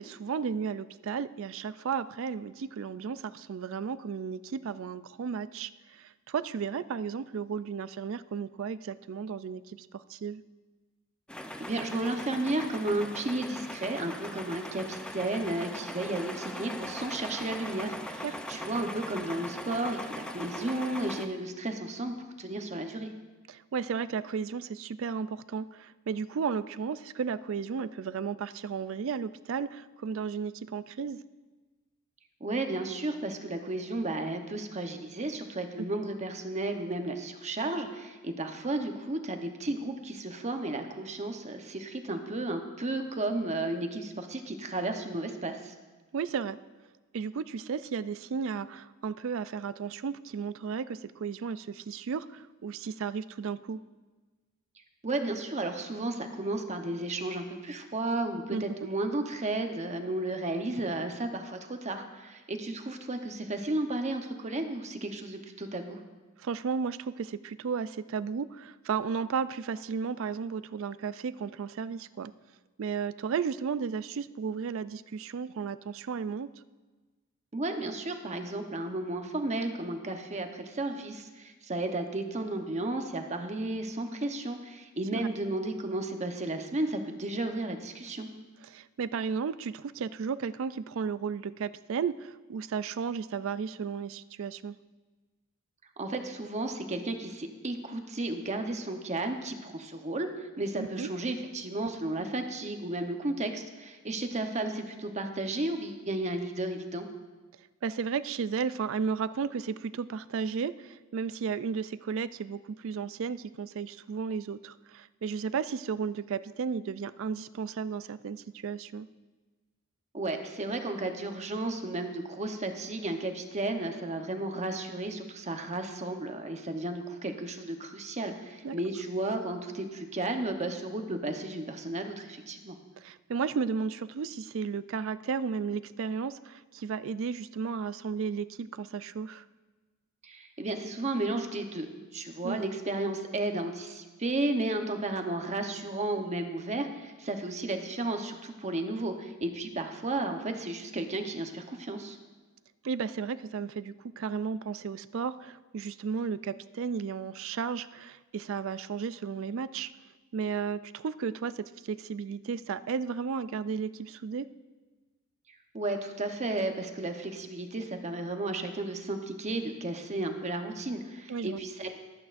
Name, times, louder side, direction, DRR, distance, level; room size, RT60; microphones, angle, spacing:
voice 1, 0.0-10.4 18.2-18.3 23.5-31.2 35.8-35.9 46.1-46.6 47.1-53.8 58.5-58.6 66.4-72.3 72.8-76.5 85.1-85.3 88.6-94.8 101.0-101.1 107.8-119.1 128.6-128.8 133.0-139.4 142.4-142.6 152.8-159.9 160.3-164.5 171.3-171.6, right 6 dB, 60° right, 15 dB, 0.4 m, -34 dB
sound 1, 11.3-21.3, left 1 dB, 5° left, 0.5 m, -40 dB
voice 2, 11.6-23.1 32.4-45.7 55.0-66.0 77.5-88.3 96.0-107.1 120.1-132.8 140.2-152.2 165.7-172.0, right 2 dB, 30° right, 5 dB, 0.9 m, -33 dB
23.0 x 8.7 x 2.5 m, 1.3 s
head